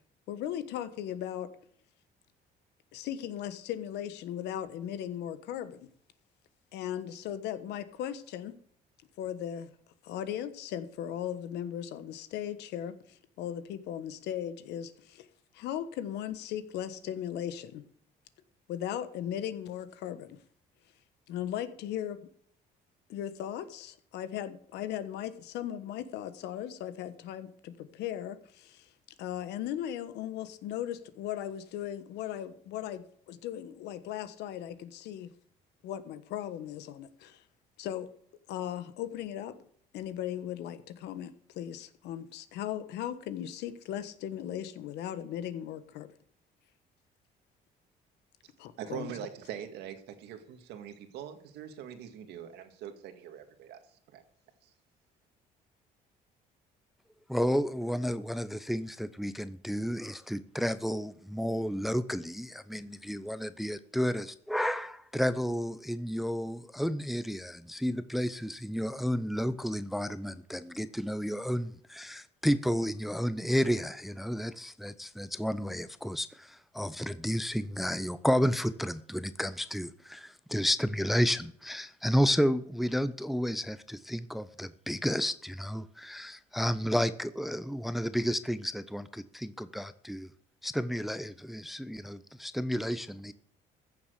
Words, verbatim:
We're really talking about seeking less stimulation without emitting more carbon. And so that my question for the audience and for all of the members on the stage here, all of the people on the stage, is how can one seek less stimulation without emitting more carbon? And I'd like to hear your thoughts. I've had I've had my some of my thoughts on it, so I've had time to prepare. Uh, and then I almost noticed what I was doing, what I what I was doing. Like last night, I could see what my problem is on it. So uh, opening it up, anybody would like to comment, please, on how how can you seek less stimulation without emitting more carbon? I'd normally like to say that I expect to hear from so many people because there's so many things we can do, and I'm so excited to hear what everybody does. Okay, thanks. Well, one of one of the things that we can do is to travel more locally. I mean, if you want to be a tourist, travel in your own area and see the places in your own local environment and get to know your own people in your own area. You know, that's that's that's one way, of course, of reducing uh, your carbon footprint when it comes to, to stimulation. And also, we don't always have to think of the biggest, you know, um, like uh, one of the biggest things that one could think about to stimulate is, you know, stimulation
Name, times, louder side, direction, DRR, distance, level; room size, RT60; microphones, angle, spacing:
voice 1, 0.3-1.5 2.9-5.9 6.7-8.6 9.2-9.7 10.0-15.3 15.5-17.8 18.7-20.4 21.3-22.2 23.1-28.9 29.2-35.3 35.8-37.4 37.8-38.1 38.5-39.6 39.9-46.1 48.6-49.1, left 10 dB, 85° left, 12 dB, 1.3 m, -37 dB
voice 2, 48.8-53.8 54.1-54.2 54.6-54.7, right 9 dB, 80° right, 7 dB, 2.0 m, -43 dB
voice 3, 57.3-90.3 90.6-93.3, equal, ahead, 13 dB, 0.7 m, -31 dB
14.5 x 7.2 x 6.7 m, 0.63 s
cardioid pair, 110°, 17 cm